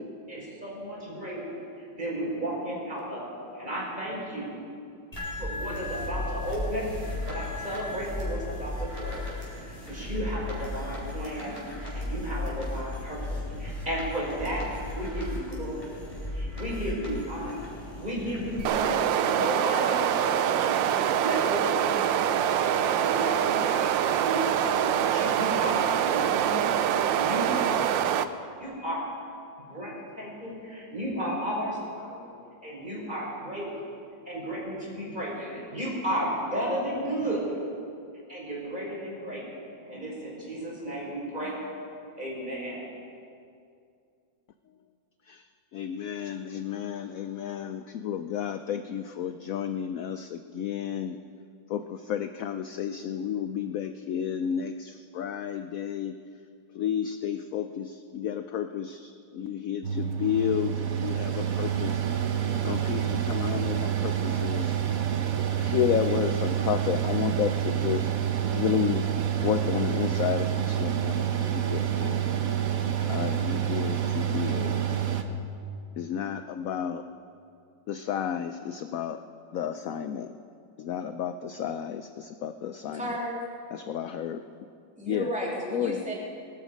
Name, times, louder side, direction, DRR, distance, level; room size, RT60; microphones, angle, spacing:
voice 1, 0.3-1.5 1.8-4.5 5.4-7.0 7.2-15.8 16.3-17.7 18.0-26.7 27.2-27.9 28.6-29.0 29.7-32.3 32.6-33.7 34.3-37.6 38.3-39.4 39.8-41.6 42.2-42.8, right 1 dB, 25° right, -5 dB, 5.3 m, -34 dB
sound 1, 5.1-18.7, left 2 dB, 15° left, 5.4 m, -35 dB
sound 2, 18.6-28.3, right 9 dB, 85° right, 1.4 m, -25 dB
voice 2, 45.7-51.2 51.7-56.1 56.7-62.0 62.6-64.8 65.6-68.1 68.5-69.1 69.4-71.3 71.5-72.2 73.1-74.8 76.0-77.0 77.9-79.2 79.5-80.3 80.8-83.0 83.7-84.4 85.1-85.3 85.7-86.0, left 9 dB, 70° left, 9 dB, 0.8 m, -31 dB
Mechanical fan, 59.8-75.2, right 10 dB, 55° right, 1.3 m, -28 dB
voice 3, 82.9-83.4 85.0-86.1, equal, 5° right, -4 dB, 2.9 m, -33 dB
22.0 x 12.5 x 5.1 m, 2.4 s
omnidirectional pair, 2.0 m